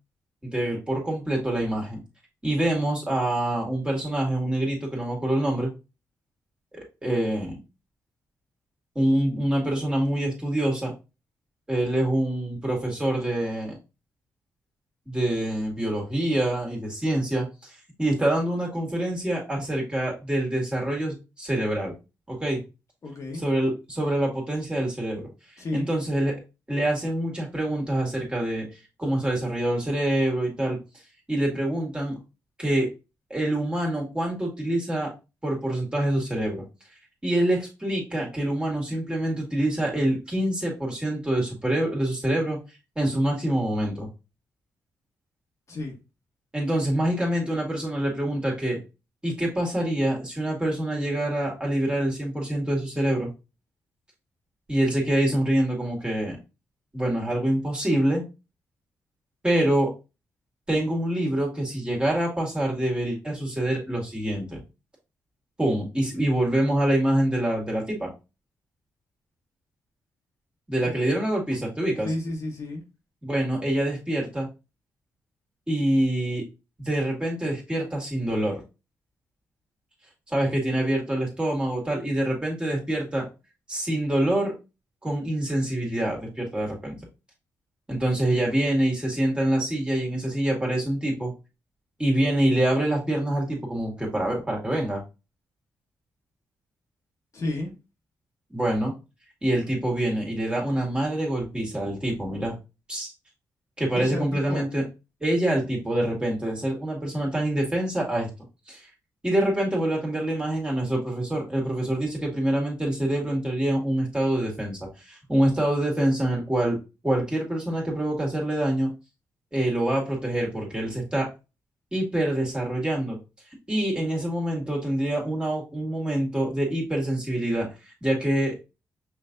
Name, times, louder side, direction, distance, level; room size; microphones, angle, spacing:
voice 1, 0.4-2.0 2.4-5.7 6.7-7.6 9.0-10.9 11.7-13.8 15.1-17.7 18.0-21.9 22.3-22.6 23.3-25.3 25.7-26.3 26.7-28.7 29.0-30.8 31.3-32.2 32.6-32.9 33.3-35.1 35.4-36.6 37.2-42.6 43.0-44.1 46.5-48.8 49.2-53.3 54.7-56.4 56.9-58.2 59.4-59.9 60.7-64.6 65.6-68.1 70.7-72.1 73.2-74.5 75.7-76.4 76.8-78.6 80.3-83.3 83.7-84.5 85.0-87.1 87.9-91.3 92.0-95.0 98.5-98.9 99.4-102.6 102.9-103.1 103.8-104.8 105.2-108.3 108.7-108.9 109.2-116.8 117.0-118.9 119.5-121.3 121.9-123.2 123.7-127.7 128.0-128.5, right 1 dB, 15° right, 2.0 m, -25 dB
voice 2, 23.0-23.4 25.6-25.9 45.7-45.9 70.8-70.9 72.0-72.8 97.3-97.7 104.0-104.7, left 2 dB, 50° left, 1.3 m, -31 dB
5.6 x 3.3 x 2.6 m
cardioid pair, 80°, 7 cm